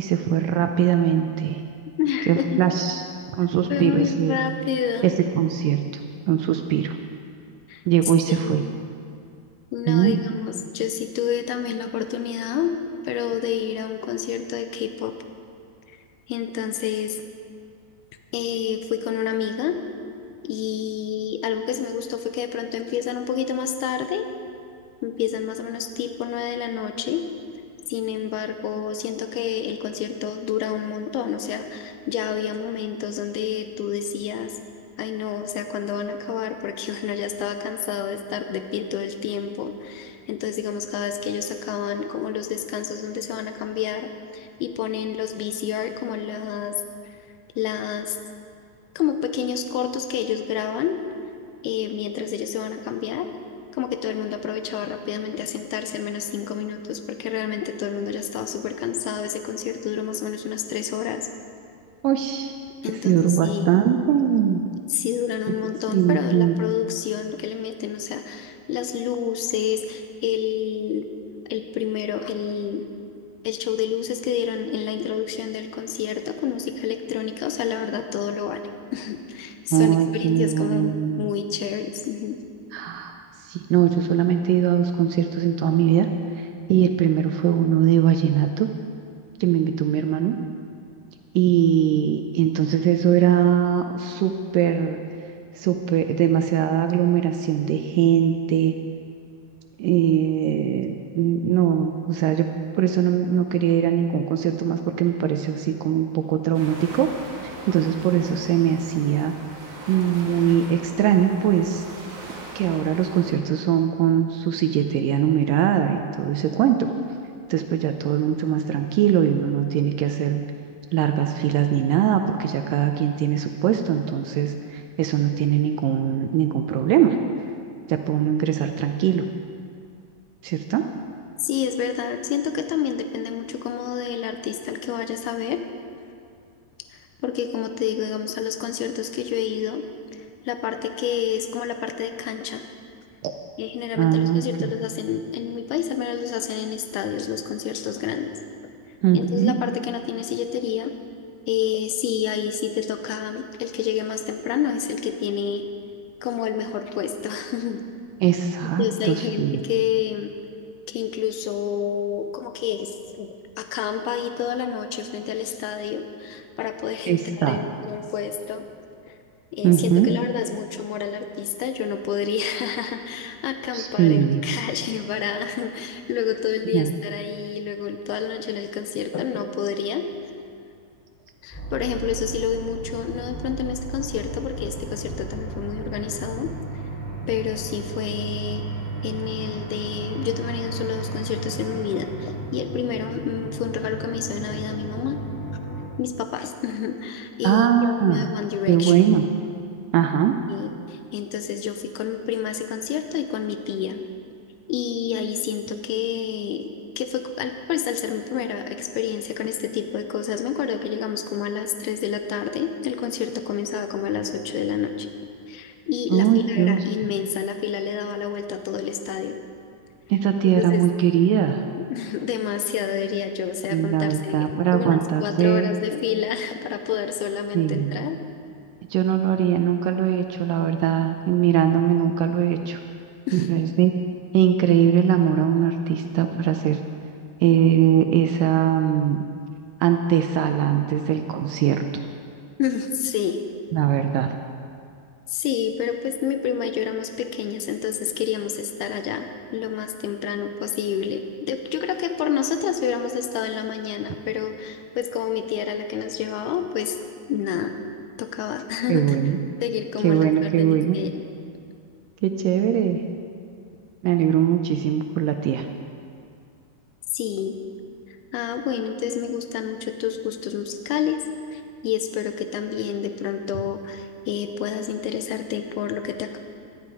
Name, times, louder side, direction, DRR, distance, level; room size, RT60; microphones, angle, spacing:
voice 1, 0.0-1.6 2.3-3.0 3.4-4.4 5.0-6.0 6.3-7.0 7.9-8.6 9.9-10.1 62.0-62.5 63.1-64.6 65.9-66.5 79.7-81.3 82.7-86.1 86.4-88.7 89.4-90.4 91.4-95.0 95.5-98.7 99.8-102.5 102.7-107.1 107.4-109.3 109.9-111.8 112.6-116.8 117.5-120.4 120.9-127.2 127.9-129.3 130.4-130.8 143.2-143.3 144.0-144.7 149.0-149.6 158.2-159.6 167.1-167.6 169.6-170.1 173.7-174.4 176.7-176.9 197.4-198.3 198.7-199.2 199.9-200.4 216.1-216.8 220.1-221.6 223.7-225.7 227.5-228.0 228.9-232.8 233.3-233.9 234.3-236.8 237.4-239.2 239.8-241.8 243.7-244.3 258.9-259.4 260.0-261.0 262.2-263.0 264.0-265.7, right 10 dB, 90° right, 6 dB, 1.9 m, -21 dB
voice 2, 2.0-2.6 3.7-5.1 7.7-7.8 8.3-8.8 9.7-12.7 13.0-15.1 16.3-17.2 18.3-19.8 20.4-24.3 25.0-27.3 27.9-34.6 35.0-46.8 47.6-48.2 49.0-51.0 51.6-53.3 53.7-61.3 62.8-63.8 64.9-71.1 71.5-72.9 73.4-78.6 78.9-82.4 131.4-135.6 137.2-142.6 143.6-148.3 149.1-150.9 151.5-155.6 156.2-157.8 158.8-160.3 160.9-168.6 169.1-169.2 169.5-180.0 181.4-186.5 187.3-188.6 189.0-195.2 196.0-198.9 200.5-204.0 204.7-206.7 207.0-215.1 215.5-219.4 220.6-220.9 221.8-228.2 233.3-233.5 242.6-243.4 245.3-257.0 257.3-257.7 258.2-259.2 259.6-261.2 267.1-267.6 268.1-271.2 271.5-276.4, left 9 dB, 80° left, 7 dB, 2.6 m, -28 dB
sound 1, 106.5-113.3, right 2 dB, 55° right, 3.2 m, -40 dB
sound 2, 181.5-195.9, right 2 dB, 5° left, 3.8 m, -33 dB
19.0 x 13.0 x 4.7 m, 2.4 s
omnidirectional pair, 4.7 m